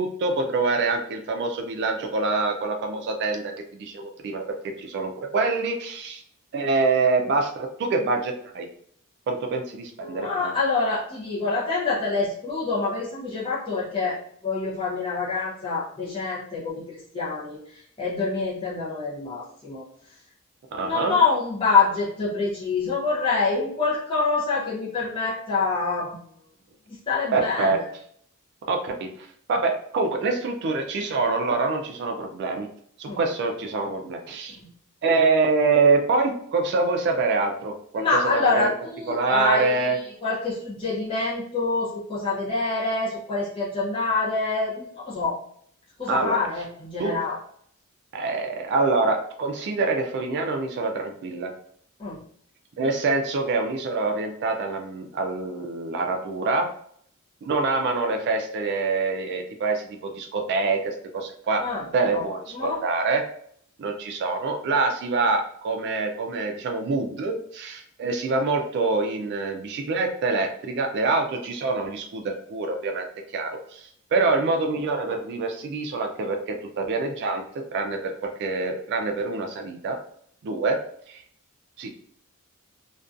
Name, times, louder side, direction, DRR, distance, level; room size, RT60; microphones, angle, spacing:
voice 1, 0.0-6.2 6.5-8.7 9.3-10.5 20.7-21.2 27.3-27.8 28.7-32.7 33.0-34.6 35.0-38.0 38.3-38.6 39.1-40.0 46.1-46.4 47.0-47.1 48.1-51.5 52.8-56.7 57.4-61.6 61.9-63.2 63.8-73.1 73.3-77.4 77.7-80.0 80.4-80.8 81.1-81.2 81.8-81.9, right 3 dB, 50° right, 4 dB, 0.3 m, -25 dB
voice 2, 10.0-19.9 20.8-26.2 26.9-27.8 33.1-33.3 34.5-34.7 38.0-45.4 46.0-47.4 52.0-52.2 61.6-61.9 62.1-62.3 62.5-62.8, left 4 dB, 25° left, -9 dB, 0.6 m, -26 dB
2.5 x 2.2 x 2.4 m, 0.64 s
head